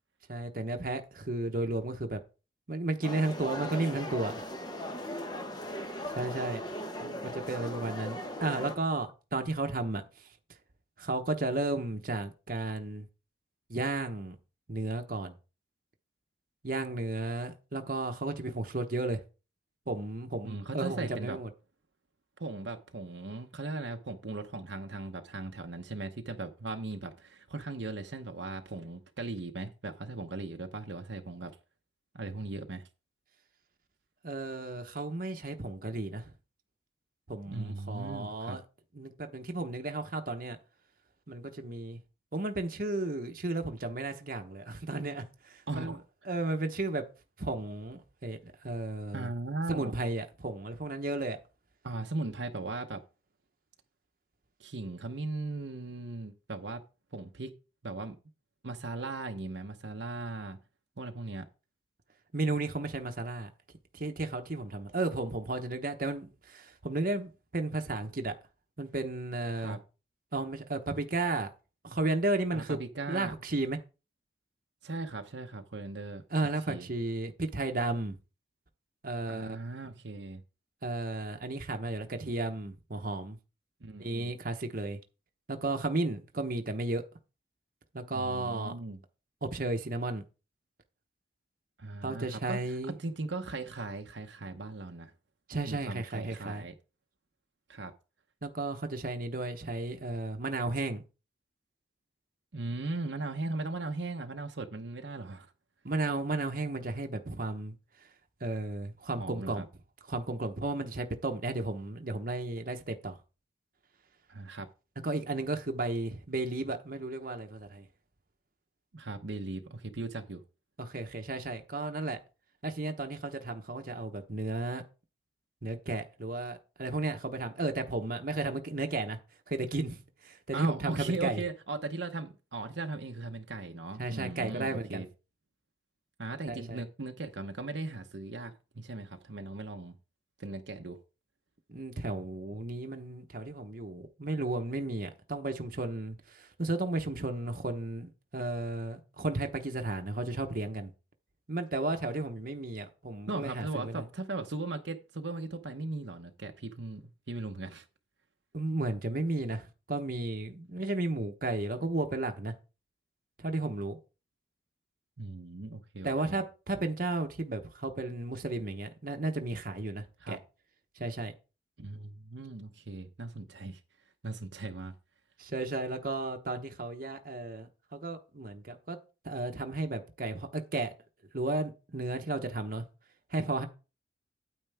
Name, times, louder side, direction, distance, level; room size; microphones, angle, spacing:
voice 1, 0.3-2.2 2.7-4.4 6.1-6.6 7.2-10.3 11.0-13.1 13.7-14.4 14.7-15.3 16.6-19.2 19.9-21.5 34.2-36.3 37.3-38.6 38.9-40.6 41.3-42.0 42.3-46.0 46.3-47.0 47.4-49.3 49.7-51.4 62.3-63.5 63.9-68.3 68.8-69.8 70.3-71.5 71.8-72.8 73.1-73.8 76.3-78.2 79.0-79.6 80.8-83.4 84.0-85.0 85.5-87.0 87.9-88.7 89.4-90.2 92.0-93.0 95.5-96.7 98.4-101.0 105.8-107.7 108.4-109.7 110.1-113.2 115.0-117.9 120.8-122.2 122.6-124.8 125.6-129.2 129.5-131.4 134.0-135.0 136.5-136.8 141.7-150.9 151.5-154.1 158.5-162.5 163.4-164.0 166.0-170.4 171.0-171.3 175.4-179.0 179.2-180.9 181.3-182.8 183.3-183.7, right 2 dB, 50° right, 1.0 m, -33 dB
sound 1, 3.0-8.8, left 1 dB, 25° left, 1.1 m, -38 dB
voice 2, 7.0-7.3 20.4-21.4 22.4-31.6 32.1-32.8 37.5-38.6 45.7-46.0 49.1-49.9 51.8-53.0 54.6-56.8 57.1-57.5 57.8-58.2 58.6-60.6 61.0-61.5 69.6-69.8 72.5-73.3 74.8-76.2 76.7-76.9 79.3-80.4 83.8-84.3 88.1-89.0 91.8-95.1 95.7-96.7 97.7-97.9 102.5-105.5 109.2-109.7 114.3-114.7 118.9-120.4 130.5-135.1 136.2-140.0 140.4-141.0 153.3-157.0 157.3-157.9 165.2-166.4 170.2-170.4 171.8-173.8 174.2-174.9, right 3 dB, 75° right, 0.9 m, -38 dB
9.1 x 8.9 x 3.5 m
head